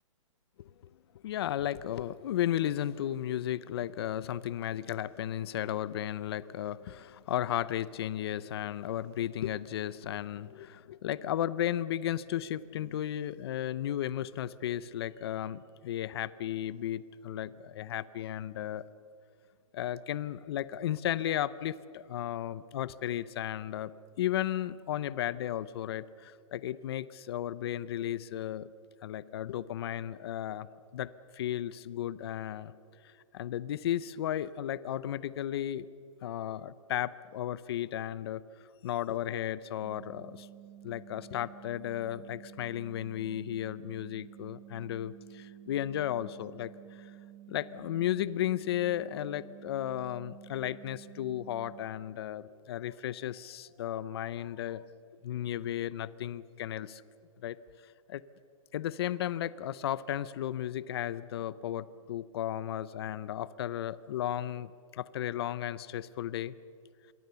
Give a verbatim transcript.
Yeah, like uh, when we listen to music, like uh, something magical happens inside our brain, like uh, our heart rate changes and our breathing adjusts, and like our brain begins to shift into a new emotional space, like um, a happy beat, like a happy and uh, uh, can like instantly uplift uh, our spirits, and uh, even on a bad day also, right? Like it makes our brain release uh, like a dopamine uh, that feels good, uh, and this is why uh, like automatically uh, tap our feet and uh, nod our heads, or uh, s- like uh, started uh, like smiling when we hear music, uh, and uh, we enjoy also, like like uh, music brings a, a like um, a lightness to heart, and uh, uh, refreshes the mind uh, in a way nothing can else, right? At, at the same time, like a soft and slow music has the power to calm us, and after a long after a long and stressful day,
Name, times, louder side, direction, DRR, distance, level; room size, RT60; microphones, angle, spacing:
voice 1, 1.2-18.8 19.7-23.9 24.2-28.7 29.0-30.7 30.9-32.7 33.0-35.9 36.2-38.4 38.8-40.5 40.8-47.1 47.5-54.8 55.2-57.0 57.4-57.6 58.1-58.2 58.7-66.5, left 11 dB, 45° left, 18 dB, 0.7 m, -34 dB
sound 1, 39.8-51.8, right 13 dB, 35° right, 2.4 m, -51 dB
26.5 x 23.0 x 7.0 m, 2.4 s
hypercardioid pair, 160°, 18 cm